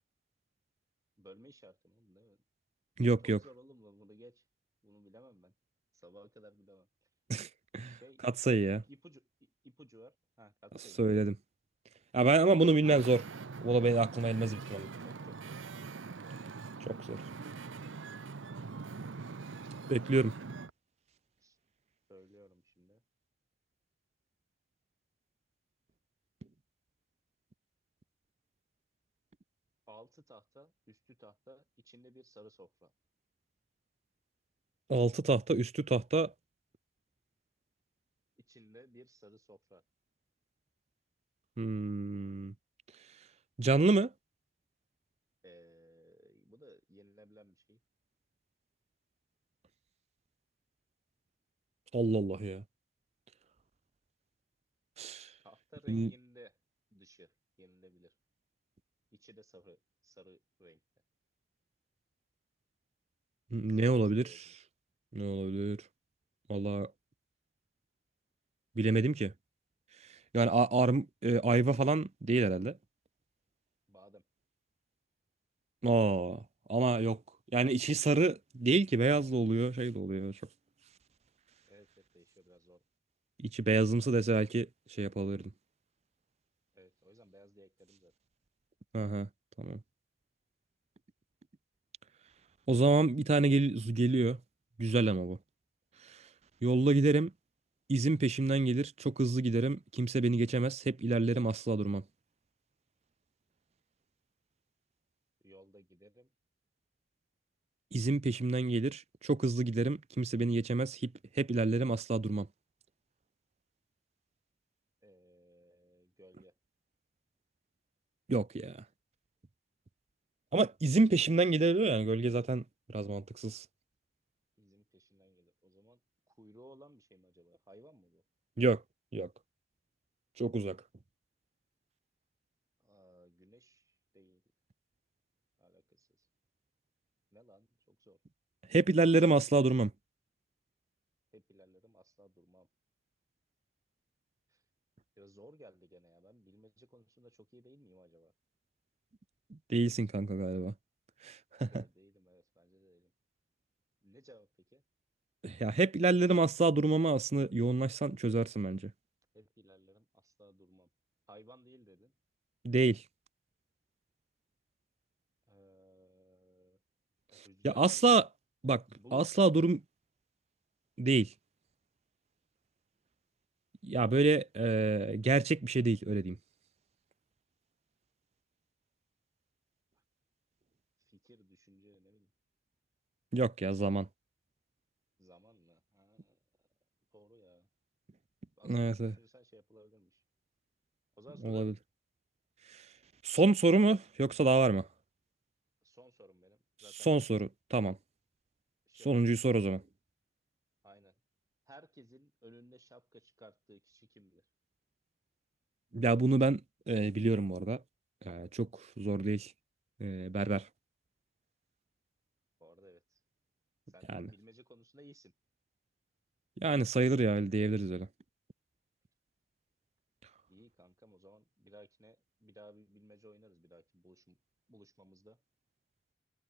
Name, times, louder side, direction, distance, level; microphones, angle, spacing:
voice 1, 1.2-2.4 3.2-4.5 4.8-5.5 5.9-7.1 7.8-8.2 8.9-11.1 14.6-15.6 21.4-21.6 22.1-23.0 29.9-32.9 38.4-39.8 45.4-47.8 55.4-56.6 56.9-58.1 59.1-60.8 63.7-64.5 73.9-74.2 81.6-82.8 86.7-88.1 96.6-96.8 105.4-106.3 115.0-116.6 124.6-126.0 126.3-128.2 132.8-134.4 135.6-136.3 137.3-138.2 141.3-142.7 144.5-144.6 145.2-148.3 151.6-153.1 154.0-154.8 159.3-160.9 161.3-162.1 165.5-166.8 167.3-168.2 168.9-169.4 181.0-182.3 185.2-186.4 187.1-187.7 188.6-190.2 191.2-191.7 195.8-197.1 198.9-199.3 200.8-201.2 201.7-204.5 212.6-213.2 213.9-215.3 220.5-224.4 224.7-225.4, right 1 dB, 15° right, 5.5 m, -59 dB
voice 2, 3.0-3.4 7.3-7.5 7.7-8.0 8.2-8.8 11.0-11.3 12.1-13.3 13.6-14.9 16.9-17.2 19.9-20.3 34.9-36.3 41.6-42.5 43.6-44.1 51.9-52.6 55.0-55.3 55.9-56.1 63.5-64.2 65.1-65.8 66.5-66.9 68.8-69.3 70.3-72.8 75.8-76.4 76.7-77.2 77.5-80.3 83.4-84.7 85.0-85.5 88.9-89.3 89.6-89.8 92.7-94.4 94.8-95.4 96.6-97.3 97.9-102.0 107.9-112.5 118.3-118.8 120.5-122.6 122.9-123.6 128.6-128.8 129.1-129.3 130.4-130.8 138.7-139.9 149.5-150.7 151.2-151.8 155.4-158.9 162.6-163.0 167.6-168.2 168.6-168.8 169.1-169.8 171.0-171.3 173.8-176.4 183.3-184.1 188.6-189.1 191.4-191.7 193.2-194.9 197.1-198.0 199.1-199.8 205.9-206.6 206.9-207.8 208.2-209.5 210.0-210.7 214.1-214.3 216.6-218.1, right 3 dB, 35° right, 0.5 m, -28 dB
Wind / Ocean, 12.8-20.7, right 4 dB, 90° right, 0.7 m, -43 dB
head